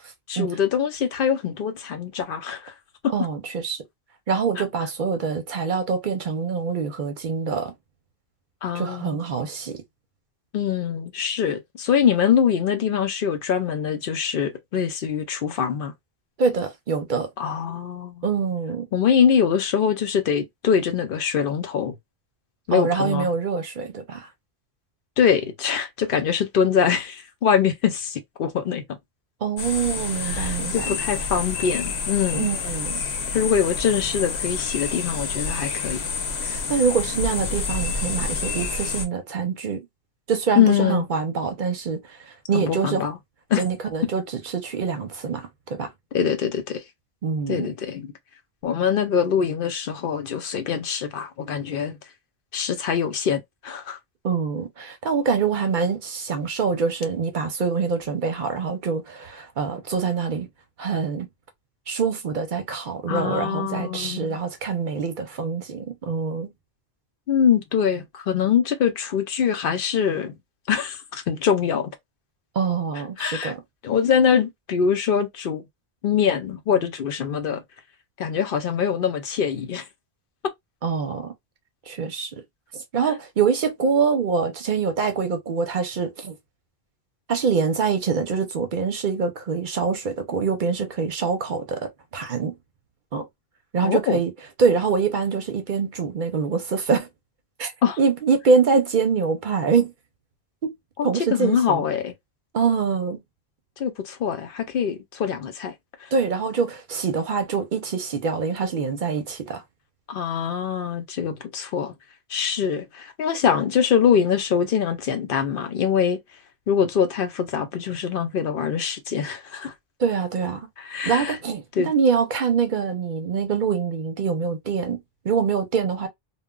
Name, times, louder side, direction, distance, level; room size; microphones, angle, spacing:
voice 1, 0.3-2.7 3.0-3.1 8.6-9.2 10.5-15.9 17.4-18.2 18.9-21.9 22.7-23.3 25.2-29.0 30.2-32.5 33.3-36.0 40.5-41.1 42.5-43.1 43.5-43.6 46.1-46.8 47.5-48.1 48.6-52.0 52.5-54.0 63.1-64.4 67.3-70.3 70.7-71.9 73.2-73.5 73.8-75.6 76.0-77.6 78.2-79.8 93.8-94.2 97.8-98.0 101.0-102.1 103.8-105.7 110.1-111.9 112.3-116.2 116.7-119.7 120.9-121.4 121.8-121.9, left 7 dB, 65° left, 0.7 m, -23 dB
voice 2, 3.1-3.8 4.3-7.7 8.7-9.8 16.4-17.3 18.2-18.9 22.7-24.3 29.4-31.0 32.3-33.0 36.4-39.9 40.3-43.1 43.6-45.9 47.2-47.7 54.2-60.5 60.8-61.3 61.9-66.5 72.5-73.6 80.8-81.3 81.9-82.4 82.7-86.3 87.3-92.5 93.1-93.3 93.7-94.3 94.6-97.1 97.6-97.7 98.0-99.9 100.6-100.7 101.0-101.8 102.5-103.2 106.1-109.6 120.0-120.7 121.1-126.1, right 5 dB, 55° right, 0.7 m, -25 dB
sound 1, 29.6-39.1, left 5 dB, 85° left, 0.9 m, -28 dB
2.1 x 2.1 x 3.6 m
omnidirectional pair, 1.1 m